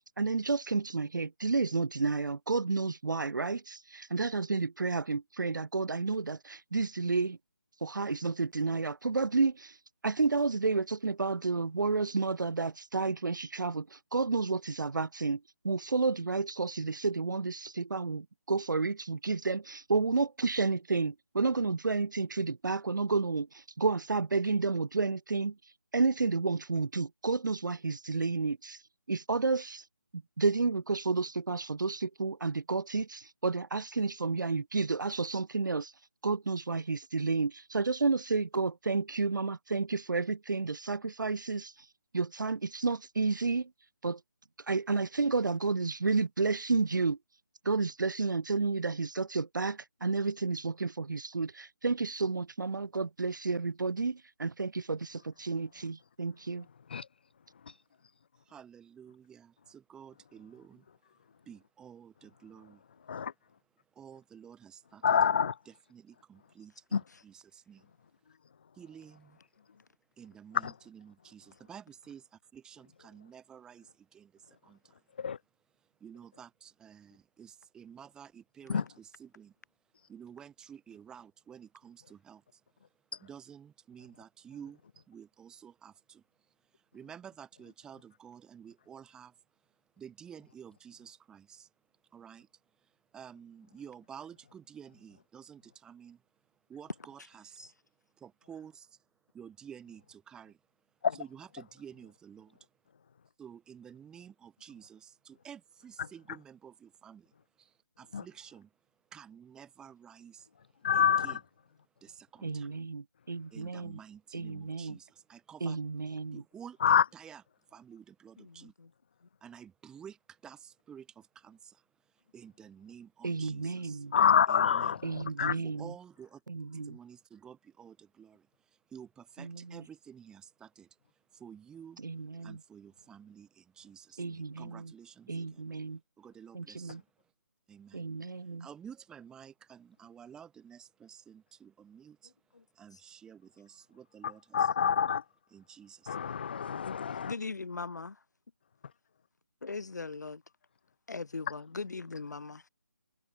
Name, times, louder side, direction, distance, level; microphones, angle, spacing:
voice 1, 0.2-7.4 7.8-9.8 10.0-25.5 25.9-28.8 29.1-29.8 30.1-35.9 36.2-41.7 42.1-43.7 44.0-44.2 44.7-47.2 47.6-56.7 112.4-114.0 114.3-115.0 115.6-116.4 123.2-124.1 125.0-125.9 126.5-127.0 129.4-129.8 132.0-132.6 134.2-134.9 135.3-136.0 136.5-137.0 137.9-138.7, right 4 dB, 70° right, 0.6 m, -31 dB
voice 2, 58.4-60.9 61.4-62.8 63.9-67.9 68.7-69.4 70.2-75.0 76.0-79.5 80.1-82.6 83.2-86.2 86.7-89.3 90.0-91.7 92.1-92.5 92.8-96.2 96.7-97.7 98.2-99.0 99.3-100.6 101.1-102.7 103.4-107.3 107.6-108.7 109.1-110.5 110.9-111.4 112.0-112.7 113.5-115.8 116.3-117.4 117.7-118.7 119.4-121.8 122.1-124.0 124.5-125.0 125.4-126.4 126.7-131.0 131.3-132.0 132.4-135.7 136.2-137.1 137.7-138.1 138.3-142.3 142.7-145.0 145.5-146.4, right 8 dB, 5° right, 5.0 m, -52 dB
voice 3, 65.0-65.5 66.9-67.0 70.6-70.7 75.2-75.4 78.7-78.8 101.0-101.2 108.1-108.2 110.8-111.3 116.8-117.0 124.1-125.0 125.4-125.5 144.5-145.2 146.1-147.3, left 7 dB, 30° left, 0.3 m, -26 dB
voice 4, 118.4-118.9 119.2-119.3 142.5-142.6 142.9-143.0 147.2-148.2 149.6-150.4 151.1-152.6, left 4 dB, 60° left, 2.4 m, -40 dB
figure-of-eight pair, 155°, 11 cm